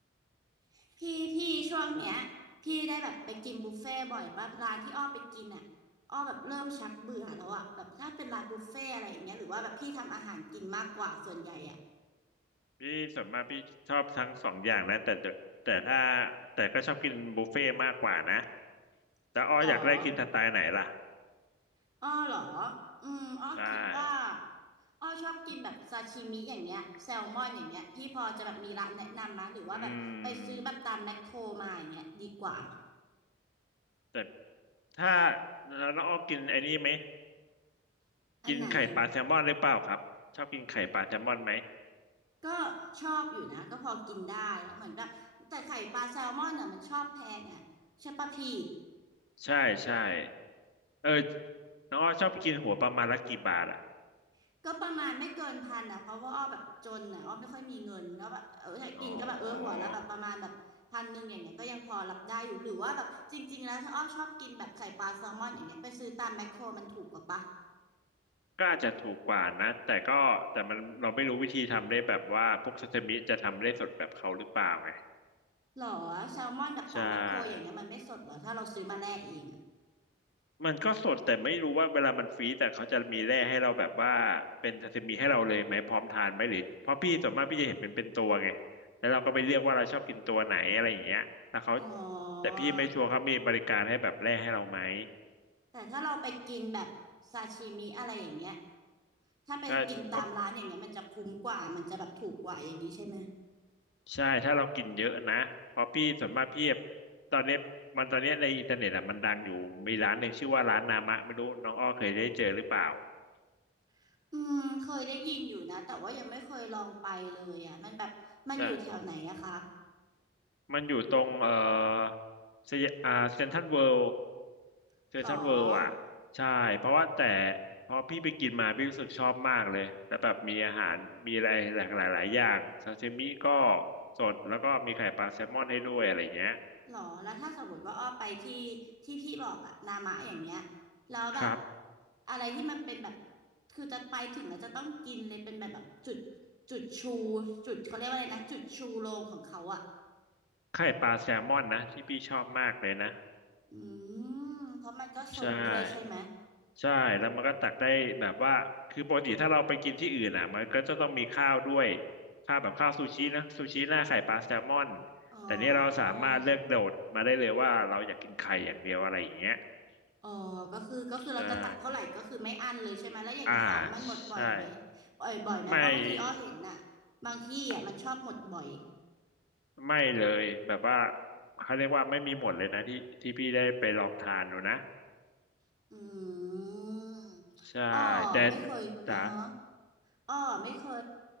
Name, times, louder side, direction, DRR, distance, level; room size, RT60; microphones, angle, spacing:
voice 1, 0.7-2.3 2.6-5.6 6.1-11.8 19.6-20.1 22.0-22.7 23.0-24.4 25.0-29.9 30.2-32.7 38.4-38.9 42.4-45.2 45.5-47.6 48.0-48.7 54.6-60.5 60.9-67.4 75.8-79.5 91.8-92.9 95.7-96.9 97.3-98.6 99.5-103.3 114.3-118.1 118.5-119.7 125.2-125.9 136.9-138.8 139.0-140.6 141.1-141.5 142.3-143.1 143.7-146.2 146.7-149.8 153.7-156.3 165.3-166.5 170.2-174.8 175.2-176.8 177.2-178.9 185.9-189.5 190.3-191.0, right 2 dB, 25° right, 6 dB, 3.8 m, -39 dB
voice 2, 12.8-13.6 13.9-15.3 15.7-18.5 19.3-21.0 23.6-24.0 29.7-30.6 34.1-34.3 35.0-35.4 35.6-37.0 38.5-40.0 40.3-41.6 49.4-50.3 51.0-51.2 51.9-53.8 59.0-59.9 68.6-75.0 76.9-77.6 80.6-88.6 89.0-91.3 91.5-91.8 92.6-95.1 99.7-99.8 104.1-106.8 107.3-107.6 107.9-113.0 118.6-118.8 120.7-122.1 122.7-124.1 125.1-125.9 126.3-127.6 127.9-133.8 134.2-136.6 141.3-141.6 150.7-153.2 155.4-155.9 156.8-162.0 162.5-165.0 165.5-169.6 171.4-171.7 173.5-174.7 175.7-176.2 179.8-181.1 181.6-184.8 187.6-188.5 189.1-189.3, left 4 dB, 75° left, 10 dB, 1.7 m, -30 dB
25.0 x 25.0 x 9.6 m, 1.3 s
head